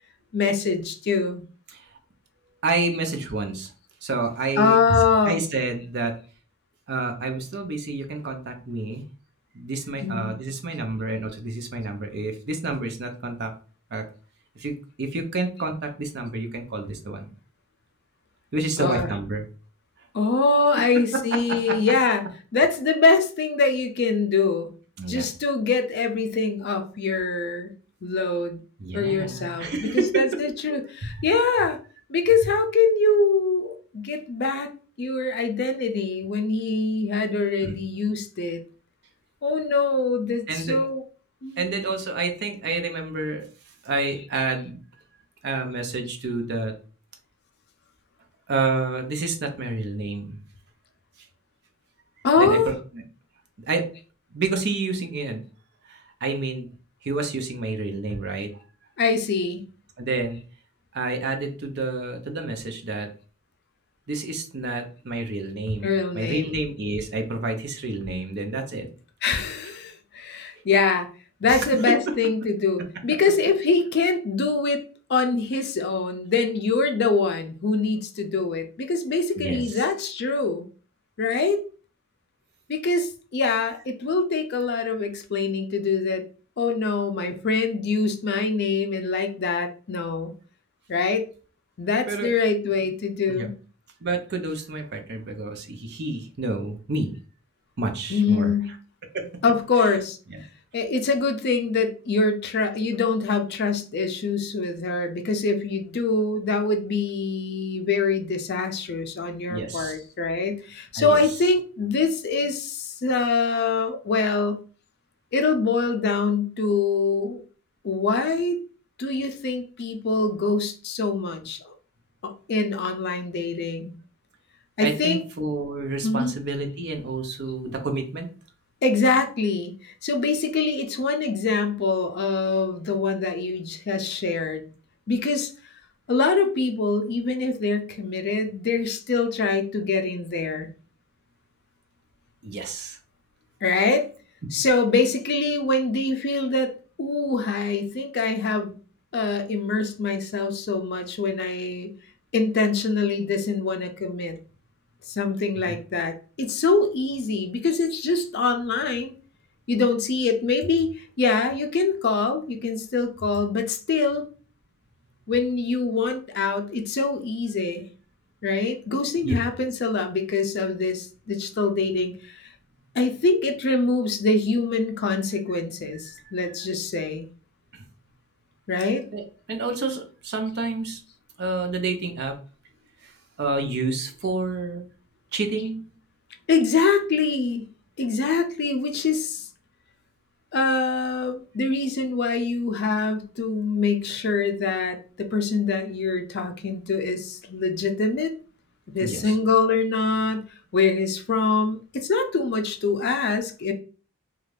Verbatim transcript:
message too? I messaged once. So I I Oh. said that uh, I'm still busy. You can contact me. This my uh Mhm. this is my number, and also this is my number. If this number is not contact, uh, if you if you can't contact this number, you can call this the one, which is the wife Or number. oh, I see. Yeah, that's the best thing that you can do. Yeah. Just to get everything off your load or Yeah. yourself because that's the truth. Yeah, because how can you get back your identity when he had already used it? Oh no, that's And then so. and then also I think I remember I add a message to the uh this is not my real name. Then I pro- Oh, I because he using it. I mean he was using my real name, right? I see. And then I added to the to the message that this is not my real name. Real My real name. name is I provide his real name. Then that's it. Yeah, that's the best thing to do. Because if he can't do it on his own, then you're the one who needs to do it. Because basically, Yes. that's true, right? Because, yeah, it will take a lot of explaining to do that. Oh no, my friend used my name and like that. No, right? That's Pero the right way to yeah. do. But kudos to my partner because he, he know me much more. Mhm. Of course. Yeah. I- It's a good thing that you're tr- you don't have trust issues with her because if you do, that would be very disastrous on your part, Yes. right? Ah, So I yes. think this is uh, well, it'll boil down to why do you think people ghost so much in online dating? I I think think. for Mhm. responsibility and also the commitment. Exactly. So basically, it's one example of the one that you just shared. Because a lot of people, even if they're committed, they're still trying to get in there, Yes. right? So basically, when they feel that, oh, I think I have uh, immersed myself so much when I intentionally doesn't want to commit, something Mhm. like that. It's so easy because it's just online. You don't see it. Maybe, yeah, you can call, you can still call, but still, when you want out, it's so easy, right? Ghosting Yeah. happens a lot because of this digital dating. I think it removes the human consequences, let's just say, right? A- And also s- sometimes uh, the dating app uh, used for cheating. Exactly. Exactly, which is Uh, the reason why you have to make sure that the person that you're talking to is legitimate, if he's Yes. single or not, where he's from. It's not too much to ask.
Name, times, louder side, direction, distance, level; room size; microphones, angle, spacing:
voice 1, 0.3-1.4 4.6-5.4 10.0-10.3 18.8-19.1 20.1-22.3 22.5-24.7 25.1-27.7 28.0-28.6 28.9-31.8 32.1-34.7 35.0-38.6 39.4-41.0 41.4-41.7 52.2-52.7 59.0-59.6 65.8-66.5 69.2-71.1 71.4-74.8 75.1-80.7 81.2-81.6 82.7-86.2 86.6-90.3 90.9-91.3 91.8-93.5 98.1-98.7 99.4-100.2 100.7-114.6 115.3-117.4 117.8-118.6 119.0-121.7 122.2-123.9 124.8-125.2 126.0-126.3 128.8-134.6 135.1-135.5 136.1-140.7 143.6-144.1 144.5-148.8 149.1-151.9 152.3-154.4 155.1-159.1 159.7-160.9 161.2-164.3 165.3-167.9 168.4-172.5 173.0-177.3 178.7-179.1 186.5-187.7 188.0-189.4 190.5-198.3 198.9-200.4 200.7-203.7, left 4 dB, 50° left, 0.4 m, -24 dB
voice 2, 2.6-3.7 4.0-6.1 6.9-9.0 9.5-13.5 13.9-14.0 14.6-17.3 18.5-19.4 21.7-21.8 25.0-25.3 28.8-30.2 30.7-31.2 37.6-37.7 40.5-40.8 41.6-43.5 43.8-44.8 45.4-46.7 48.5-50.4 52.4-53.0 53.7-53.9 54.3-55.4 55.9-56.7 57.0-58.5 60.0-60.4 60.9-63.1 64.1-65.9 66.1-68.9 71.5-72.1 79.4-79.6 92.1-92.3 93.3-93.5 94.0-97.1 97.8-98.5 99.1-99.3 99.8-100.0 100.3-100.4 109.5-110.0 111.0-111.2 124.8-128.3 142.4-143.0 155.6-155.8 169.2-169.3 175.9-176.4 177.7-177.8 179.1-179.2 179.5-181.0 181.4-182.3 183.0-184.8 185.3-185.8 199.0-199.4, right 3 dB, 55° right, 0.6 m, -29 dB
2.5 x 2.3 x 3.2 m
head